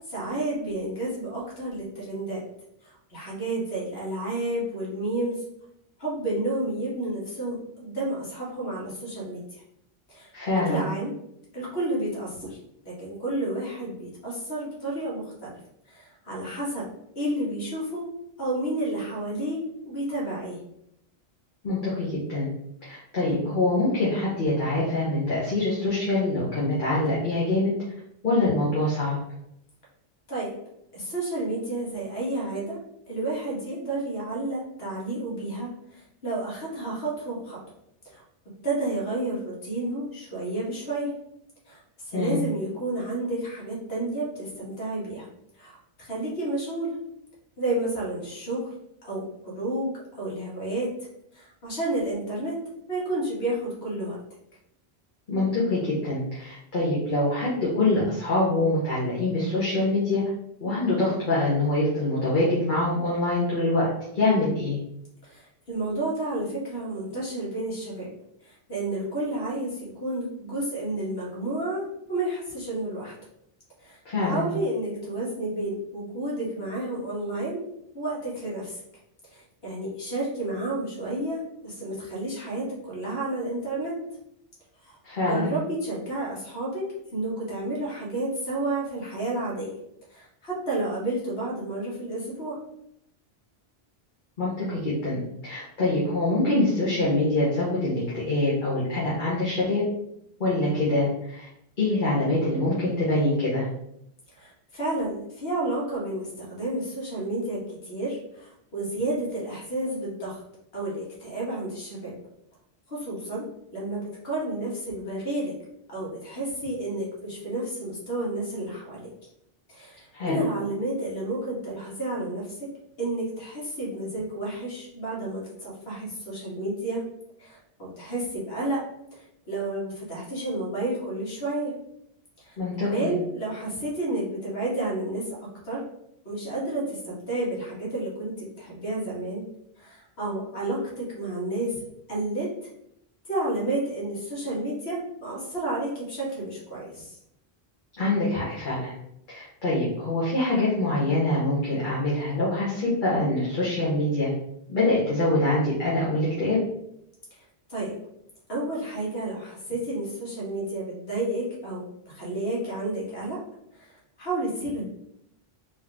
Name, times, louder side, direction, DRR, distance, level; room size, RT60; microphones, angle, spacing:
voice 1, 0.1-2.4 2.8-5.4 6.0-9.6 10.1-11.1 11.5-12.6 12.8-15.5 15.9-16.9 17.2-18.1 18.4-20.6 30.3-30.6 30.9-32.8 33.1-37.6 38.0-38.2 38.6-41.1 41.7-45.3 45.6-46.9 47.6-48.7 49.0-51.1 51.3-52.6 52.9-54.2 65.2-68.1 68.4-73.1 73.8-77.6 77.9-78.8 79.3-84.0 84.8-89.8 90.1-92.6 104.3-110.4 110.7-112.1 112.9-115.6 115.9-119.1 119.7-122.7 123.0-127.1 127.4-128.8 129.1-131.8 132.4-135.3 135.6-135.8 136.3-139.4 139.8-141.8 142.1-142.7 143.3-147.2 157.7-158.0 158.5-163.4 163.7-164.8, right 1 dB, 75° left, -5 dB, 2.0 m, -31 dB
voice 2, 10.3-10.8 21.6-22.5 22.8-27.7 28.2-29.2 42.1-42.4 55.3-60.2 60.6-64.8 74.0-74.5 85.0-85.5 94.4-99.8 100.4-101.5 101.8-103.7 120.1-120.4 132.6-133.1 148.0-148.9 149.3-154.3 154.7-156.6, left 2 dB, 50° left, -8 dB, 1.4 m, -25 dB
4.2 x 2.9 x 3.8 m, 0.77 s
omnidirectional pair, 1.1 m